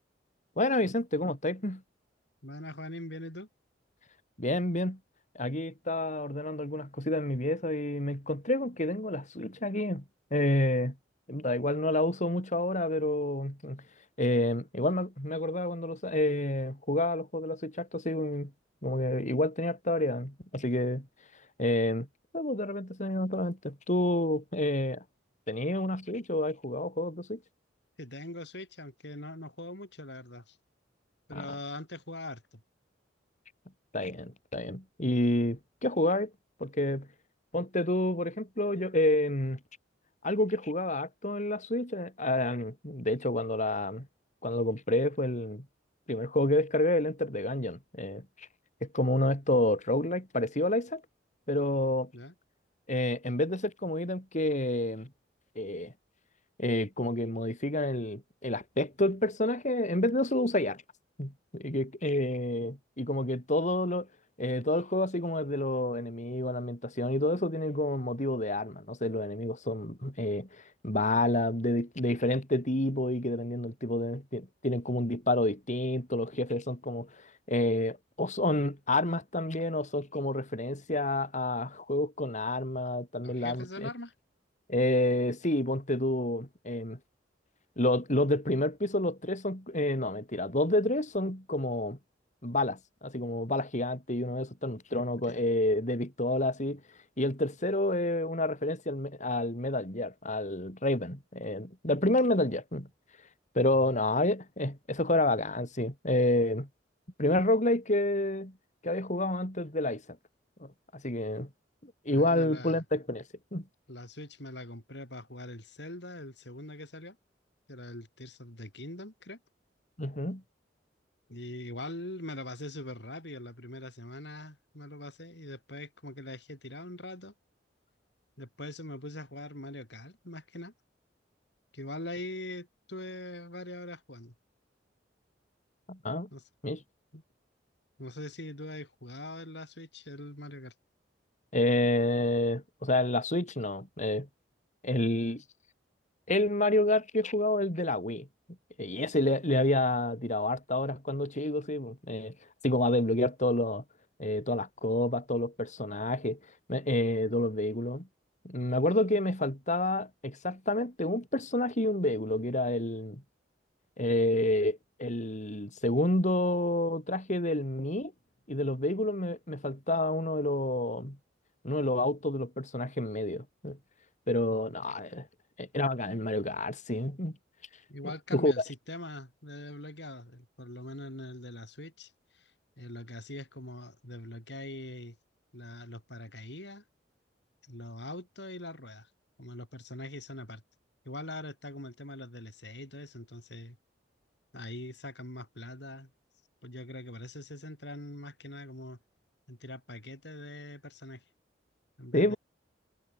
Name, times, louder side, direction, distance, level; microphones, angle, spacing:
voice 1, 0.6-1.8 4.4-5.0 5.3-10.0 10.3-11.0 11.3-13.8 14.2-18.5 18.8-21.1 21.6-22.1 22.3-25.0 25.5-27.4 31.3-31.5 33.9-36.3 36.6-37.1 37.5-39.6 40.2-44.1 44.4-45.6 46.1-48.2 48.8-51.0 51.5-52.1 52.9-55.1 55.5-55.9 56.6-60.8 61.2-64.1 64.4-70.5 70.8-77.1 77.5-83.9 84.7-87.0 87.8-92.0 92.4-96.8 97.2-102.9 103.5-106.7 107.2-108.5 108.8-110.0 110.6-111.5 111.8-113.2 113.5-113.6 120.0-120.4 135.9-136.3 136.6-136.8 141.5-144.3 144.8-145.4 146.3-148.3 148.8-152.3 152.6-153.8 154.2-156.4 156.7-158.1 158.4-163.2 164.0-168.1 168.5-171.2 171.6-173.8 174.3-175.3 175.6-177.3 178.3-178.5 202.1-202.4, left 1 dB, 40° left, 6.6 m, -29 dB
voice 2, 2.4-3.5 28.0-30.6 31.3-32.6 52.1-52.3 83.2-84.1 94.9-95.4 112.1-112.8 113.9-117.2 117.7-119.4 121.3-127.3 128.4-130.7 131.7-134.3 136.3-136.4 137.1-137.2 138.0-140.7 174.5-174.7 177.9-182.5 182.8-185.2 185.5-186.8 187.7-189.1 189.4-190.6 191.0-193.8 194.5-196.1 196.6-199.0 199.5-201.2 202.0-202.4, left 1 dB, 65° left, 7.8 m, -42 dB
head